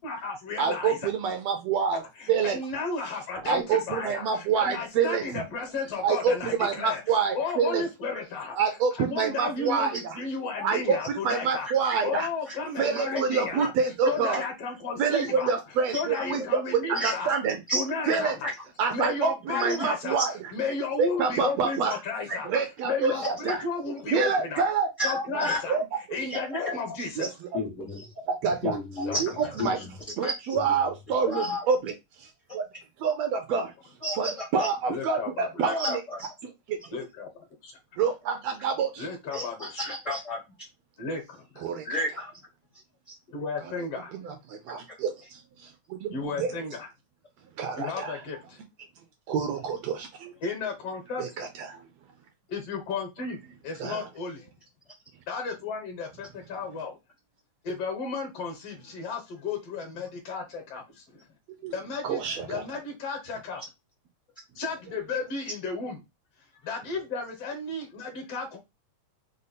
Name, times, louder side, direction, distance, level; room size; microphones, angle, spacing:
voice 1, 0.0-1.0 2.2-7.0 7.3-8.6 9.0-11.7 12.0-13.7 14.1-15.5 15.9-17.3 17.7-18.5 18.9-20.2 20.5-22.5 22.8-24.6 25.0-25.8 26.1-27.3 29.1-29.2 29.8-29.9 33.5-33.6 34.9-35.5 36.9-37.7 39.0-39.8 41.0-41.6 43.3-44.1 46.1-46.9 47.8-48.6 50.4-51.5 52.5-53.4 53.6-54.5 55.3-57.0 57.6-61.2 61.7-63.6 64.6-66.0 66.6-68.6, left 4 dB, 65° left, 1.8 m, -33 dB
voice 2, 0.6-2.0 2.3-2.6 3.4-5.2 6.0-7.8 8.6-10.2 10.6-12.3 12.8-14.4 15.0-16.6 16.9-17.6 18.1-18.3 18.8-20.5 21.0-22.0 22.4-23.6 24.1-24.9 25.3-25.8 26.3-26.4 27.2-27.3 28.3-28.8 29.2-29.3 29.6-29.8 30.2-32.3 32.5-32.6 33.0-33.7 34.1-36.0 36.4-36.8 38.0-39.1 41.6-42.0 44.1-46.5 47.6-48.2 49.3-50.3 51.2-51.8 53.8-54.1 61.6-61.7 62.0-62.6, right 6 dB, 75° right, 1.6 m, -27 dB
voice 3, 19.5-19.9 20.2-20.3 22.3-22.4 23.2-23.3 25.0-25.6 26.3-26.8 27.5-28.2 28.6-29.3 29.6-29.7 30.2-30.6 31.2-31.6 34.0-34.7 35.6-36.3 39.3-40.4 41.8-42.3, left 1 dB, 80° left, 0.6 m, -31 dB
5.1 x 2.0 x 4.1 m
omnidirectional pair, 3.4 m